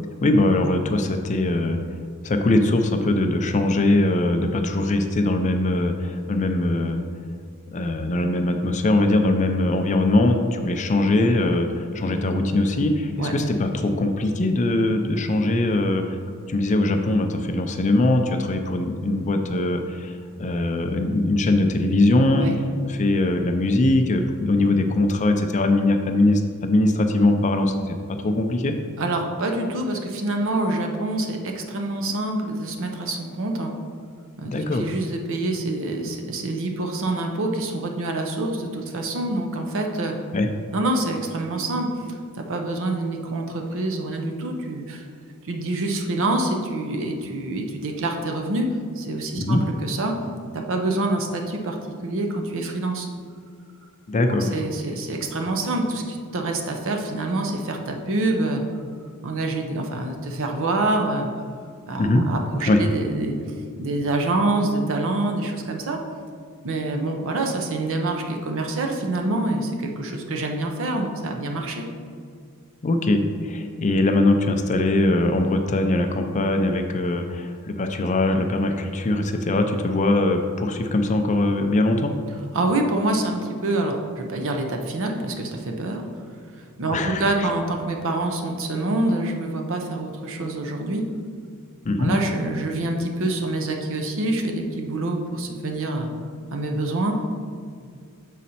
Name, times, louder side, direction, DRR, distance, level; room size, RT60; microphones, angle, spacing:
voice 1, 0.2-1.8 2.2-7.0 7.7-16.2 16.5-20.1 20.4-22.5 22.9-28.7 34.4-34.9 40.3-40.5 49.4-49.6 54.1-54.5 62.0-62.3 62.6-62.8 72.8-82.1 86.9-87.5 91.8-92.1, left 2 dB, 35° left, 6 dB, 0.4 m, -21 dB
voice 2, 29.0-33.7 34.4-40.2 40.7-45.1 45.4-48.7 49.0-50.2 50.5-51.8 52.0-53.1 54.4-58.6 59.2-61.3 61.9-63.3 63.8-66.0 66.6-71.9 82.5-86.0 86.8-91.0 92.0-96.1 96.5-97.3, right 2 dB, 60° right, 3 dB, 0.7 m, -26 dB
6.3 x 4.1 x 4.2 m, 2.1 s
head